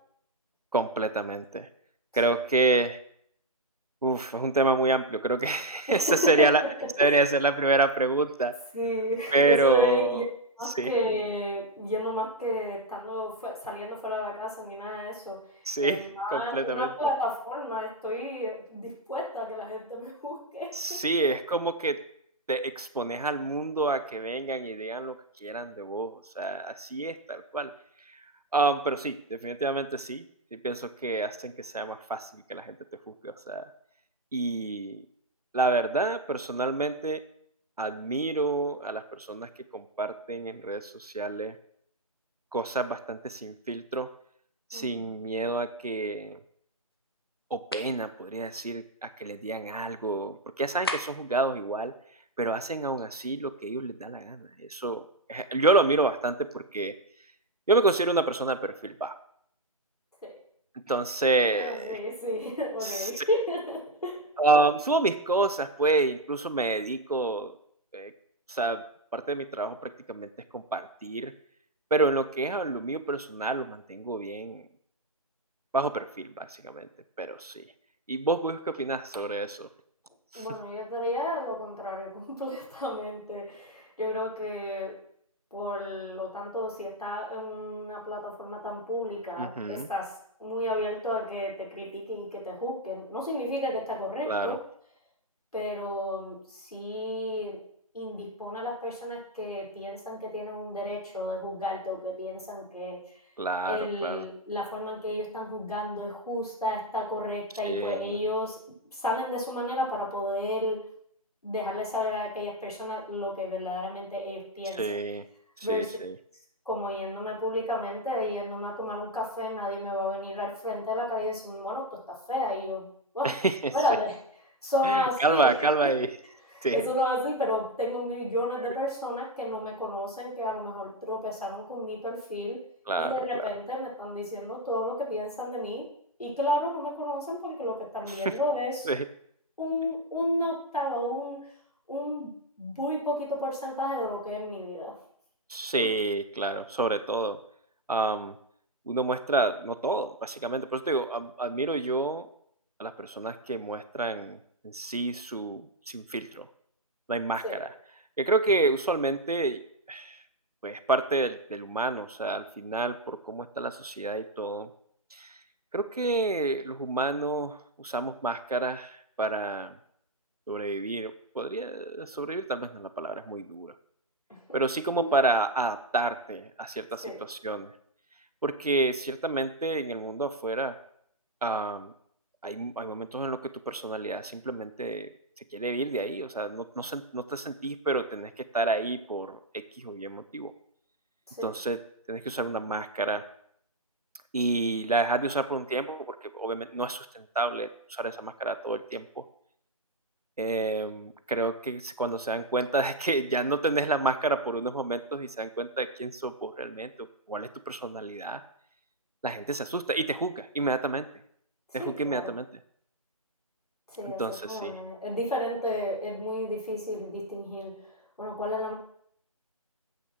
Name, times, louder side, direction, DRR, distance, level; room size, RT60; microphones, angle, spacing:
voice 1, 0.7-1.7 2.1-3.0 4.0-6.6 7.0-8.5 9.3-10.2 10.6-10.9 15.6-16.9 20.7-22.0 22.5-27.7 28.1-28.2 28.5-30.3 30.5-32.8 33.1-33.6 34.3-35.0 35.5-37.2 37.8-41.5 42.5-44.1 44.7-46.4 47.5-51.9 52.4-55.0 55.3-56.9 57.7-59.1 60.7-62.0 62.8-63.2 64.4-67.6 67.9-68.1 68.5-68.8 69.1-71.3 71.9-74.6 75.7-76.9 77.2-77.7 78.1-79.7 80.3-80.6 89.4-89.9 94.3-94.6 103.4-104.2 107.6-108.2 114.7-115.2 115.6-116.2 123.2-123.7 124.8-126.2 126.6-126.9 128.6-128.7 132.9-133.4 138.1-138.3 138.8-139.1 145.5-147.4 147.9-148.4 148.9-152.3 152.8-154.4 154.6-156.5 157.1-157.7 158.2-159.6 159.9-160.2 160.6-164.7 165.1-165.4 165.7-169.7 170.5-173.7 174.5-177.7 178.4-180.8 181.4-181.9 182.4-185.1 185.5-190.5 191.4-193.3 194.3-199.2 200.4-208.4 209.2-211.1 211.7-212.5 214.1-214.8, right 3 dB, 85° right, 12 dB, 1.0 m, -29 dB
voice 2, 5.9-6.5 7.0-7.2 8.7-10.2 10.6-15.4 15.8-21.0 44.7-45.0 60.2-60.4 61.5-64.2 80.3-84.9 85.5-90.1 90.4-94.6 95.5-97.6 97.9-103.0 103.6-108.6 108.9-110.8 111.4-114.8 115.6-115.9 116.7-121.8 122.3-122.9 123.1-123.3 123.7-124.1 124.6-125.5 125.8-125.9 126.6-132.6 133.0-135.8 136.2-138.9 139.6-141.4 141.9-142.3 142.6-144.9 145.8-145.9 157.4-157.6 174.3-174.6 175.0-175.1 177.0-177.2 191.3-191.5 211.8-212.3 214.0-217.8 218.2-218.7, left 1 dB, 85° left, -3 dB, 4.8 m, -32 dB
sound 1, 47.7-48.0 50.8-51.3, left 2 dB, 40° left, 1.0 m, -33 dB
8.4 x 7.0 x 6.4 m, 0.66 s
figure-of-eight pair, 170°, 19 cm